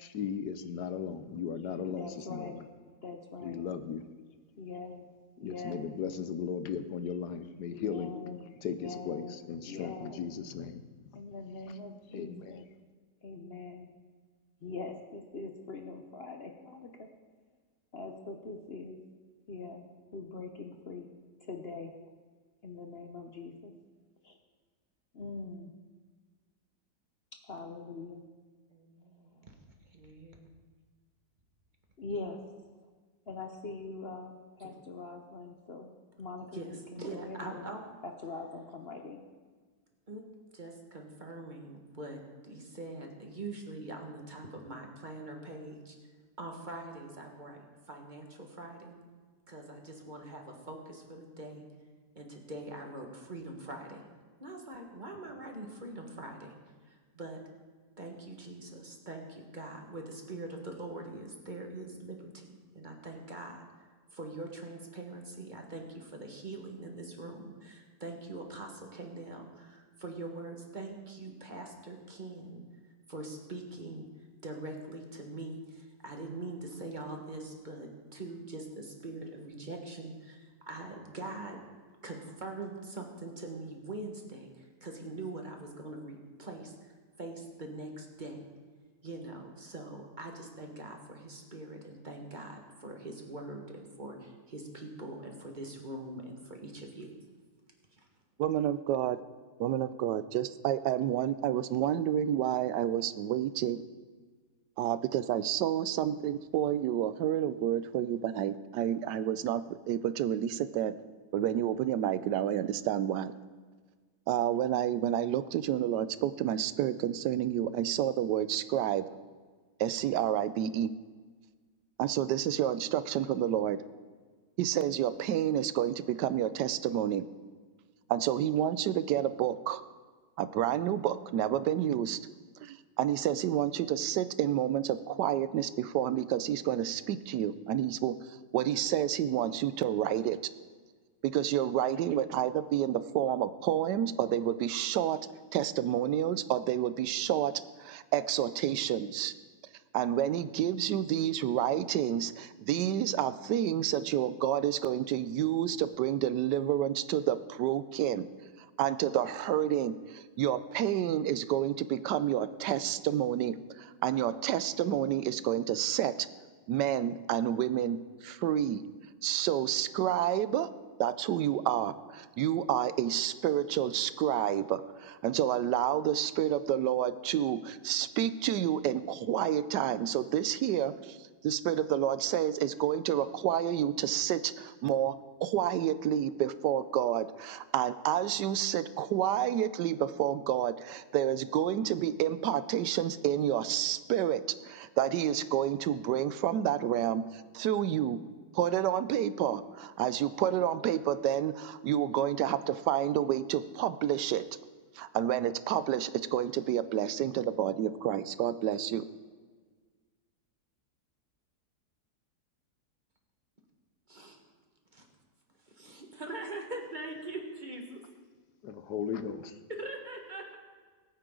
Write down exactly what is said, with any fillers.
She is not alone. You are not alone, That's Sister right. Mona. That's right. We love you. Yeah. Yes, yeah. May the blessings of the Lord be upon your life. May healing yeah. take its yeah. place and strength yeah. in Jesus' name. In the name of Jesus. Amen. Amen. Yes, this is Freedom Friday, Monica. That's what this is. Yeah, we're breaking free today in the name of Jesus. Mm. Hallelujah. Yes, and I see you, uh, Pastor Rosalind. So, Monica, yes, can you yeah, I'll, I'll, Pastor Rosalind, come right in. Just confirming what he said. Usually on the top of my planner page, on Fridays I write Financial Friday because I just want to have a focus for the day. And today I wrote Freedom Friday. And I was like, why am I writing Freedom Friday? But thank you, Jesus. Thank you, God. Where the Spirit of the Lord is, there is liberty. And I thank God for your transparency. I thank you for the healing in this room. Thank you, Apostle Kanell, for your words. Thank you, Pastor Ken, for speaking directly to me. I didn't mean to say all this, but to just the spirit of rejection. I, God confirmed something to me Wednesday because he knew what I was going to replace, face the next day, you know. So I just thank God for his spirit and thank God for his word and for his people and for this room and for each of you. Woman of God, woman of God, just I am one. I was wondering why I was waiting. Uh, because I saw something for you or heard a word for you, but I, I, I was not able to release it then. But when you open your mic, now I understand why. Uh, when I when I looked at you and the Lord spoke to my spirit concerning you, I saw the word scribe, S C R I B E. And so this is your instruction from the Lord. He says your pain is going to become your testimony. And so he wants you to get a book, a brand new book, never been used. And he says he wants you to sit in moments of quietness before him because he's going to speak to you. And he's what he says he wants you to write it. Because your writing would either be in the form of poems, or they would be short testimonials, or they would be short exhortations. And when he gives you these writings, these are things that your God is going to use to bring deliverance to the broken and to the hurting. Your pain is going to become your testimony, and your testimony is going to set men and women free. So scribe, that's who you are. You are a spiritual scribe. And so allow the Spirit of the Lord to speak to you in quiet time. So this here, the Spirit of the Lord says, is going to require you to sit more quietly before God. And as you sit quietly before God, there is going to be impartations in your spirit that he is going to bring from that realm through you. Put it on paper. As you put it on paper, then you are going to have to find a way to publish it. And when it's published, it's going to be a blessing to the body of Christ. God bless you. Thank you, Jesus. The Holy Ghost.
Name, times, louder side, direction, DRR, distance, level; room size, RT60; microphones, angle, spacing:
voice 1, 0.1-2.6 3.4-4.0 5.4-8.1 8.6-10.8 12.1-12.6 218.6-219.6, left 7 dB, 75° left, 11 dB, 1.3 m, -37 dB
voice 2, 1.8-2.7 3.0-3.6 4.6-5.1 5.4-5.9 7.7-10.3 11.1-12.6 13.2-13.9 14.6-17.1 17.9-19.0 19.5-19.8 20.1-21.1 21.4-21.9 22.6-23.7 24.2-24.4 25.1-25.7 27.4-28.2 32.0-32.4 33.3-35.9 36.2-37.7 38.0-39.2, left 3 dB, 45° left, 4 dB, 0.9 m, -43 dB
voice 3, 28.7-29.3 29.9-30.5 36.5-37.9 40.1-40.2 40.5-45.9 46.4-48.9 49.5-51.6 52.1-54.0 54.4-56.6 56.9-57.4 58.0-63.6 64.1-72.6 73.1-74.1 74.4-81.6 82.0-86.9 87.2-88.4 89.0-97.1 214.1-214.4 214.9-215.0 215.6-218.0 219.7-220.6, right 2 dB, 30° right, 2 dB, 1.5 m, -43 dB
voice 4, 98.4-99.2 99.6-103.8 104.8-110.9 111.3-113.3 114.3-119.1 119.8-120.9 122.0-123.8 124.6-127.2 128.1-129.8 130.4-132.2 132.6-138.1 138.5-140.4 141.2-145.2 145.5-147.5 147.8-149.3 149.9-158.3 158.8-166.3 166.7-168.0 168.2-168.8 169.2-170.7 171.0-185.2 185.4-198.2 198.5-204.4 205.0-209.0, right 11 dB, 85° right, 14 dB, 1.2 m, -29 dB
20.5 x 9.0 x 3.8 m, 1.5 s
omnidirectional pair, 1.8 m